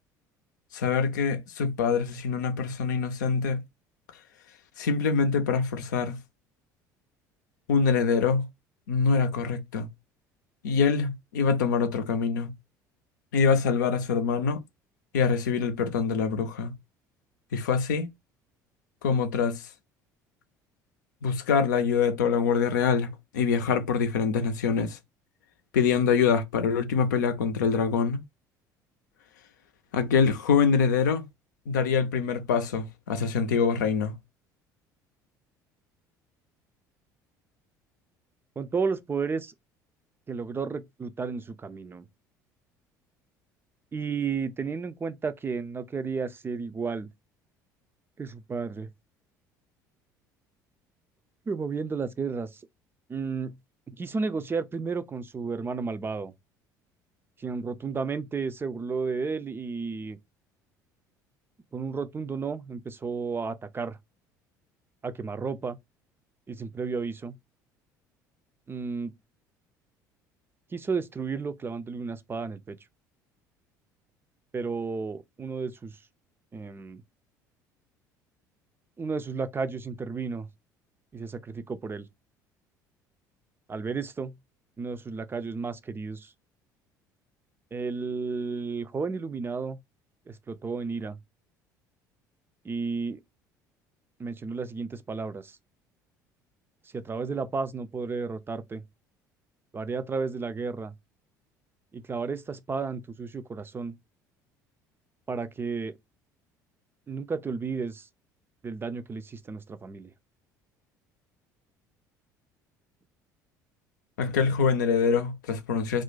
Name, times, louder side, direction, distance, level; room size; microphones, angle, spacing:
voice 1, 0.7-3.6 4.8-6.2 7.7-8.5 8.9-9.9 10.6-12.5 13.3-14.6 15.1-16.7 17.5-18.1 19.0-19.7 21.2-25.0 25.7-28.2 29.9-31.2 31.7-34.1 114.2-116.0, left 5 dB, 80° left, 0.5 m, -25 dB
voice 2, 38.6-39.5 40.3-42.0 43.9-47.1 48.2-48.9 51.5-52.6 53.1-53.6 53.9-56.3 57.4-60.2 61.7-64.0 65.0-65.8 66.5-67.4 68.7-69.1 70.7-72.8 74.5-75.9 76.5-77.0 79.0-80.5 81.1-82.1 83.7-84.4 84.8-86.3 87.7-89.8 90.3-91.2 92.6-93.2 94.2-95.6 96.9-98.8 99.7-100.9 101.9-104.0 105.3-105.9 107.1-108.1 108.6-110.1, right 4 dB, 25° right, 0.4 m, -32 dB
2.5 x 2.1 x 3.9 m
hypercardioid pair, 60°, 10 cm